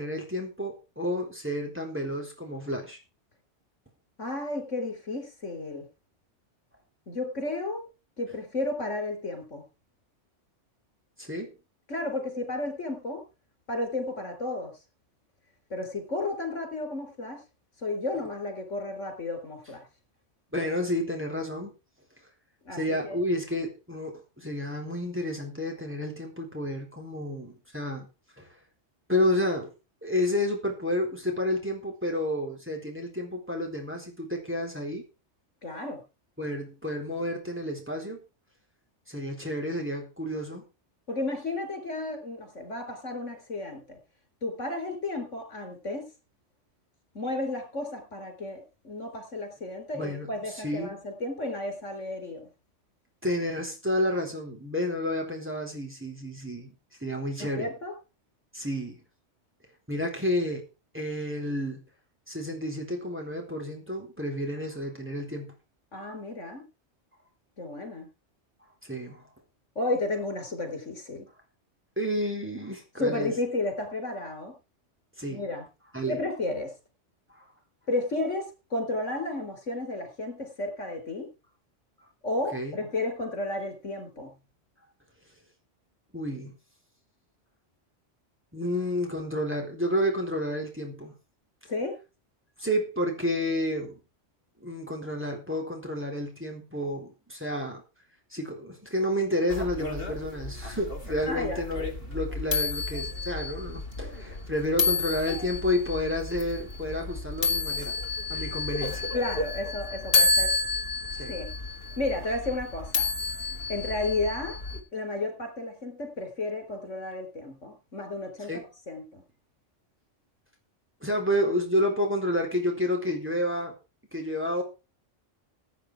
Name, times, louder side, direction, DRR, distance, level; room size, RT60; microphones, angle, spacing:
voice 1, 0.0-3.0 11.2-11.5 20.5-21.7 22.7-28.1 28.4-28.5 29.1-29.7 30.0-35.0 36.4-38.2 39.1-40.6 49.9-50.3 50.5-50.9 53.2-56.7 57.0-57.7 58.5-59.0 59.9-60.6 60.9-61.8 62.3-65.5 68.8-69.2 72.0-73.3 75.2-75.4 75.9-76.2 77.3-77.4 82.5-82.8 86.1-86.5 88.5-91.1 92.6-94.0 94.6-97.8 98.3-108.0 108.3-109.0 111.1-111.3 118.5-118.6 121.0-123.8 124.1-124.6, left 1 dB, 10° right, 1 dB, 4.0 m, -30 dB
voice 2, 4.2-5.9 7.1-7.8 8.2-9.6 11.9-13.2 13.7-14.7 15.7-17.4 17.8-19.9 22.7-23.2 35.6-36.0 41.1-44.0 44.4-46.1 47.1-52.5 57.4-57.9 65.9-66.6 67.6-68.1 69.8-71.3 73.0-74.5 75.3-75.7 76.1-76.7 77.9-81.3 82.2-84.4 91.7-92.0 101.3-101.6 109.1-110.5 111.3-111.5 112.0-113.1 113.7-114.6 114.9-118.6 118.9-119.2, left 2 dB, 85° left, 6 dB, 4.5 m, -32 dB
sound 1, 99.5-114.8, left 3 dB, 50° left, 2.9 m, -30 dB
16.0 x 8.7 x 4.8 m, 0.30 s
omnidirectional pair, 1.2 m